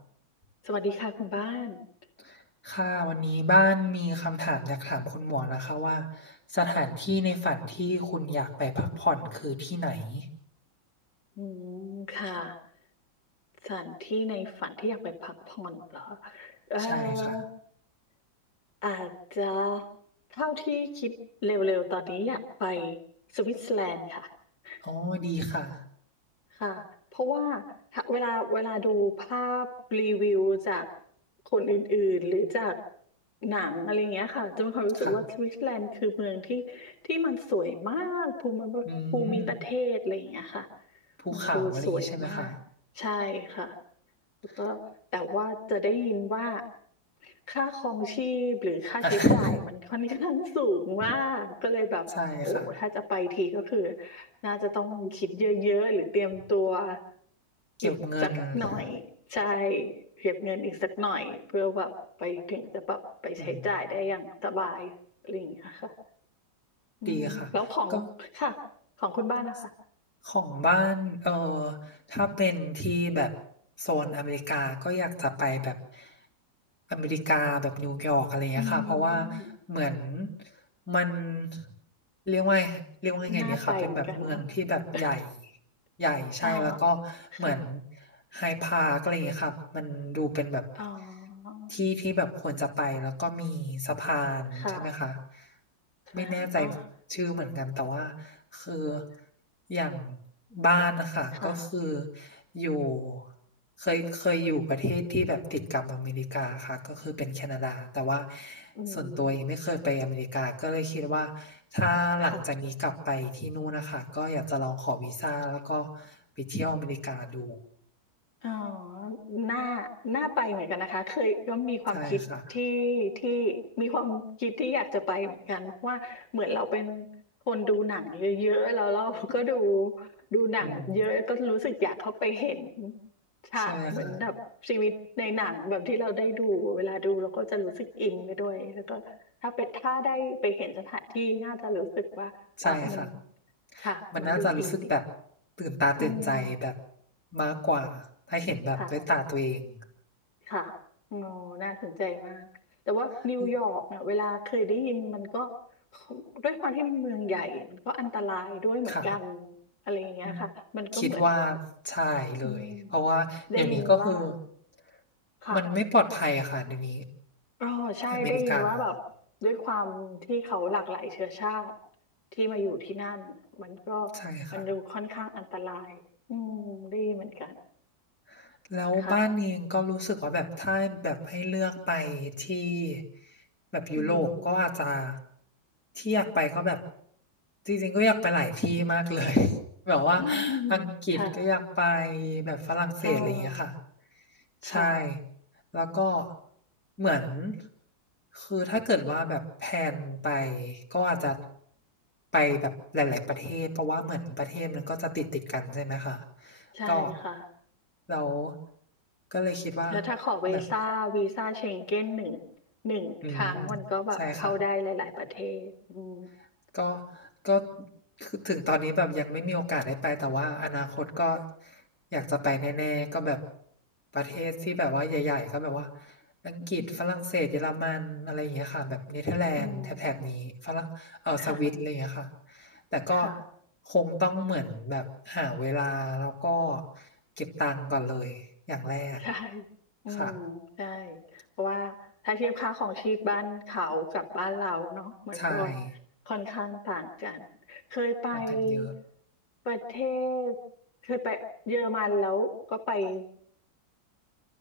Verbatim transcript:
สวัสดีค่ะคุณบ้าน ค่ะ วันนี้บ้านมีคำถามอยากถามคุณหมวกนะคะว่า สถานที่ในฝันที่คุณอยากไปพักผ่อนคือที่ไหน? อืม ค่ะ สถานที่ในฝันที่อยากไปพักผ่อนเหรอ? เอ่ใช่ค่อ ะ อาจจะ เท่าที่คิดเร็ว ๆ ตอนนี้อยากไปสวิตเซอร์แลนด์ค่ะ อ๋อ ดีค่ะ ค่ะ เพราะว่า ห เวลา เวลาดูภาพรีวิวจากคนอื่น ๆ หรือจากหนัง อะไรอย่างเงี้ยค่ะ จะมีความรู้สึคก่ว่า สะ วิตเซอร์แลนด์คือเมืองที่ ที่มันสวยมาก ภูมิ อืภูมิประเทม ศ อะไรอย่างเงี้ยค่ะ ภูเขมันคา ืออะไรงี้ สวยใช่ไหมคมะ? าก ใช่ค่ะ แล้วก็ แต่ว่าจะได้ยินว่า ค่าครองชีพ หรือค่าใช้จ่ายมันค่อน ข้าง สูงมาก ก็เลยแบบ ใช่โอ้คโ่ฮ ะ ถ้าจะไปทีก็คือน่าจะต้องคิดเยอะ ๆ หรือเตรียมตัว เกอี็บเงกิัน สักหน่อย ใช่ เก็บเงินอีกสักหน่อย เพื่อแบบไปถึงจะแบบไปใช้จ่ายอืม ได้อย่างสบาย อะไรอย่างเงี้ยค่ะ อืดีม ค่ะ แล้วของ ก็ ค่ะ ของคุณบ้านน่ะค่ะ? ของบ้าน เอ่อ ถ้าเป็นที่แบบโซนอเมริกา ก็อยากจะไปแบบ อเมริกาแบบนิวยอร์ก อะไรอย่างเงอีื้ยค่ะ เพราะว่าม เหมือนมัน เรียกว่าไง เรียกว่ายังไงน่าดีคไปะ เป็เหมนือนแบบกันเเมนืองที่แบบใหญ่ าะ ใหญ่ ใชอ่ า แล้วก็เหคมื่อน ะ Hyde Park อะไรอย่างเงี้ยครับ มันดูเป็นแบบอ๋อ ที่ที่แบบควรจะไป แล้วก็มีสะพานคใ่ชะ ่ไหมคะ ใชไม่่ แน่ใจ อ้อ ชื่อเหมือนกัน แต่ว่าคืออย่างบ้านน่ะค่ะ ค่ก็คะ ืออยู่ เคย เคยอยู่ประเทศที่แบบติดกับอเมริกาค่ะ ก็คือเป็นแคนาดา แต่ว่าอืส่วนตัวยังไม่เคม ยไปอเมริกา ก็เลยคิดว่า ถ้าหลคัง่จากะ นี้กลับไปที่นู่นน่ะค่ะ ก็อยากจะลองขอวีซา แล้วก็ไปเที่ยวอเมริกาดู อ๋อ น่า น่าไปเหมือนกันนะคะ เคย ก็มีควใาชม่คิดค่ะ ที่ ที่ มีความคิดที่อยากจะไปเหมือนกัน เพราะว่าเหมือนเราเป็นคนดูหนังเยอะ ๆ แล้วเราก็ดู ดูหนอัืงเยอะ ม ก็รู้สึกอยากเข้าไปเห็นฉใชา่กเหมคือ่นแบะ บชีวิตในหนังแบบที่เราได้ดู เวลาดูเราก็จะรู้สึกอินไปด้วย แล้วก็ถ้าเป็น ถ้าได้ไปเห็นสถานที่น่าจะรู้สึกว่า ใชอ่า มัคน ่ะ ค่ะ มันน่าจะรมันดูจูริ้ง สึกแบบตื่นตาอตืื่นใจม แบบมากกว่า ถ้าเห็นแบบค่ด้วยตาะ ตัวเอง ค่ะ อ๋อ น่าสนใจมาก แต่ว่านิวยอร์กอะเวลาเคยได้ยินมันก็ ค ด้วยความที่มันเมืองใหญ่ มันก็อันตรายด้วยเหมืคอน่กัะ น อะไรอย่างเงี้ยค่ะ มันก็เหมือน คิดว่าใช่เลอืย ม เพราะว่าไดเด้ยินวดี๋ยวนี้ก็ค่า ือ ค่มันไม่ะ ปลอดภัยอะค่ะเดี๋ยวนี้ อ้อ ใช่ ได้ยอเมริกินว่าแบบ า ด้วยความที่เขาหลากหลายเชื้อชาติที่มาอยู่ที่นั่น มันก็ ใช่คมั่นดูะ ค่อนข้างอันตราย อืม ได้ยินเหมือนกัน แล้วค่บ้านเอะ งก็รู้สึกว่าแบบ ถ้าแบบให้เลือกไปที่แบบอยุืโรป ก็อาจจะ ม ที่อยากไปก็แบบ จริง ๆ ก็อยากไปหลายที่มาก เลย แบบว่าอืม อังกฤคษ่ก็ะ อยากไป แบบฝรั่งเศเออ ส อะไรอย่างเงี้ยค่ะ ใคช่่ ะ แล้วก็เหมือน คือถ้าเกิดว่าแบบ แพลน ไป ก็อาจจะไปแบบหลาย ๆ ประเทศ เพราะว่าเหมือนประเทศมันก็จะติด ๆ กันใช่ไหมคะ ใช่ก็ ค่ะ แล้วก็เลยคิดว่าแล้วถ้าขอวแบบ ีซา วีซา Schengen หนึ่ง หนึ่ง อืม ครั้งมันก็แบใชบ่เคค่่าะ ได้หลาย ๆ ประเทศ อืม ก็ ก็ คือถึงตอนนี้แบบยังไม่มีโอกาสได้ไป แต่ว่าอนาคตก็อยากจะไปแน่ ๆ ก็แบบประเทศที่แบบว่าใหญ่ ๆ ก็แบบว่าอังกฤษ ฝรั่งเศส เยอรมัน อะไรอย่างเงี้ยค่ะ แบบเนเธอร์แลอืนด์ แถบ ๆ นี้ ม ฝรั่ง เอ่อ คส่วิต อะไระ อย่างเงี้ยค่ะ แต่ก็ค่ะ คงต้องเหมือนแบบหาเวลา แล้วก็เก็บตังค์ก่อนเลยอย่างแรก ใช่ อืค่ม ะ ใช่ เพราะว่าถ้าเทียบค่าครองชีพบ้านเขากับบ้านเราเนาะ มันใชก็่ ค่อนข้างต่างกัน เคยไปต่างกันเยอะ ประเทศ เคยไปเยอรมัน แล้วก็ไป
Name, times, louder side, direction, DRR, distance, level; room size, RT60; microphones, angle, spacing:
voice 1, 0.6-1.8 11.4-12.6 13.6-17.5 18.8-19.9 20.3-21.1 21.4-23.0 23.3-24.3 24.6-24.8 26.5-26.8 27.1-27.6 27.9-30.8 31.5-32.7 33.4-38.8 39.1-40.7 41.3-42.5 43.0-43.8 44.6-44.8 45.1-46.6 47.2-49.6 49.9-52.1 52.4-57.0 57.8-57.9 58.2-59.0 59.3-59.9 60.2-61.9 62.2-64.9 65.2-65.9 67.0-68.6 69.0-69.7 78.6-79.5 83.3-84.4 84.9-85.0 86.4-86.8 87.5-87.6 90.8-91.7 94.6-94.9 96.1-96.8 101.3-101.6 108.8-109.4 112.2-112.4 118.4-122.2 122.5-127.1 127.5-132.9 133.5-134.4 134.6-139.1 139.4-142.3 142.6-143.2 143.8-144.9 146.0-146.6 148.8-148.9 150.5-150.7 151.1-152.5 152.9-155.5 155.9-159.6 159.9-161.3 162.4-162.9 163.5-164.2 165.4-165.7 167.6-169.0 169.4-171.7 172.3-174.1 174.5-176.0 176.3-177.6 179.0-179.2 184.0-184.5 190.2-191.3 193.0-193.6 194.6-194.9 206.7-207.4 209.9-212.5 212.8-216.3 226.8-227.0 229.6-230.1 231.4-231.7 233.1-233.4 239.2-239.7 240.0-242.0 242.2-245.7 246.3-248.9 249.7-250.6 251.0-253.2, left 2 dB, 65° left, 4 dB, 2.8 m, -30 dB
voice 2, 2.6-10.3 16.8-17.3 24.8-25.8 35.0-35.1 38.9-39.5 41.2-42.6 49.0-49.6 52.2-52.7 57.8-58.8 63.4-63.6 67.1-67.5 67.9-68.0 70.2-73.3 73.8-76.1 76.9-80.3 80.9-81.6 82.3-85.3 86.0-87.8 88.3-90.6 91.7-95.2 96.1-96.7 97.1-99.0 99.7-100.2 100.5-103.3 103.8-116.1 116.5-117.6 121.9-122.4 130.6-130.8 133.7-134.2 142.6-143.1 143.7-143.9 144.1-145.0 145.6-146.7 147.3-149.8 153.4-153.5 158.9-159.0 160.2-160.4 160.9-164.3 165.5-167.0 168.1-168.8 174.1-174.7 178.3-183.0 183.7-185.2 186.0-186.8 187.7-189.5 189.9-193.7 194.6-195.2 195.7-196.3 197.0-197.6 198.3-201.4 202.3-207.1 208.1-208.5 209.3-210.0 210.5-210.6 213.2-213.8 214.2-214.5 216.7-217.7 218.2-221.4 222.1-223.4 224.1-226.1 226.4-232.3 232.6-233.3 233.9-237.1 237.4-239.2 240.1-240.4 245.3-245.9 248.5-248.9, left 2 dB, 5° left, -1 dB, 3.5 m, -29 dB
28.0 x 14.0 x 7.8 m, 0.64 s
omnidirectional pair, 2.1 m